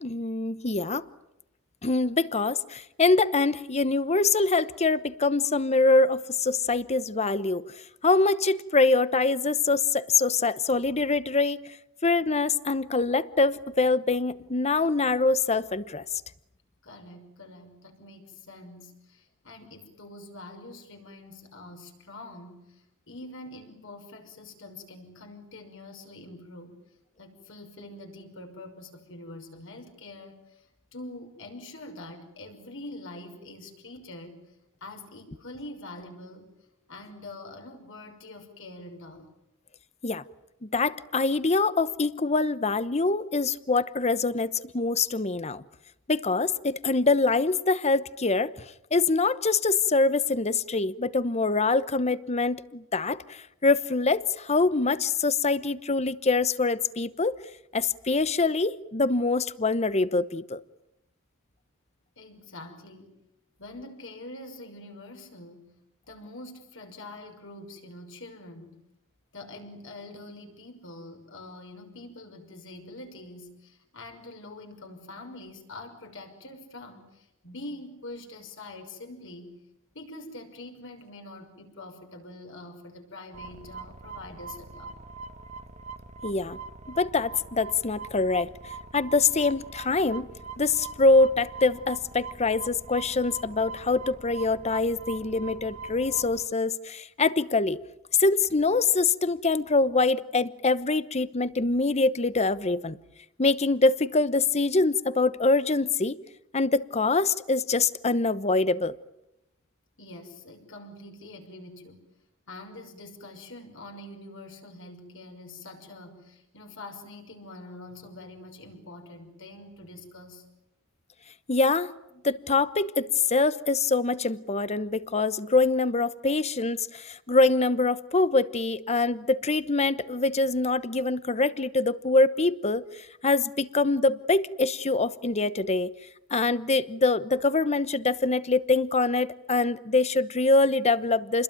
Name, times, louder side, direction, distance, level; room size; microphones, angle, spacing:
voice 1, 0.0-1.0 1.8-11.8 12.0-16.0 40.0-40.2 40.6-45.6 46.1-57.4 57.7-60.6 86.2-86.6 86.9-88.5 88.9-90.3 90.6-97.8 98.2-103.0 103.4-106.2 106.5-109.0 121.5-121.9 122.2-135.9 136.3-141.4, left 3 dB, 30° left, 0.9 m, -24 dB
voice 2, 16.8-26.8 27.2-30.7 30.9-34.4 34.8-36.5 36.9-39.3 62.2-63.2 63.6-65.8 66.1-68.8 69.3-79.6 79.9-85.0 110.0-112.1 112.5-120.5, left 2 dB, 60° left, 5.8 m, -44 dB
sound 1, 83.3-96.4, right 4 dB, 35° right, 1.5 m, -42 dB
29.0 x 21.5 x 9.3 m
head